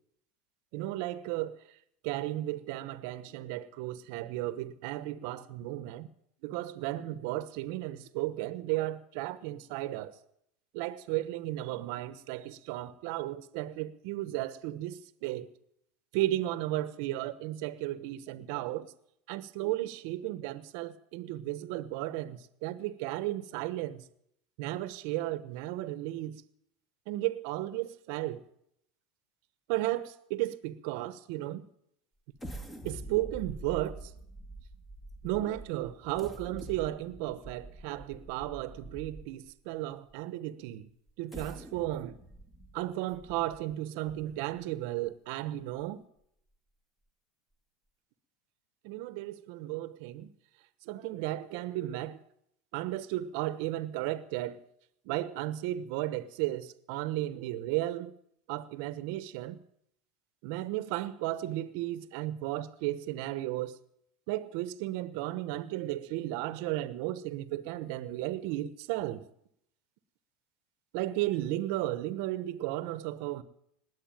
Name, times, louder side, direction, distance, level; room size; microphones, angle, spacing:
voice 1, 0.7-1.6 2.0-6.1 6.4-10.1 10.7-15.5 16.1-18.9 19.3-24.0 24.6-26.4 27.1-28.4 29.7-31.6 32.8-34.1 35.2-40.9 41.2-42.2 42.7-46.0 48.8-50.3 50.9-52.2 52.7-54.6 55.0-58.1 58.5-59.6 60.4-63.8 64.3-69.2 70.9-73.4, right 15 dB, 65° right, 1.0 m, -34 dB
sound 1, 32.4-39.5 40.1-40.2 41.1-44.6 45.1-45.2 45.6-45.8, right 1 dB, 15° left, 2.0 m, -46 dB
19.5 x 8.2 x 9.0 m
supercardioid pair, 120°, 0 cm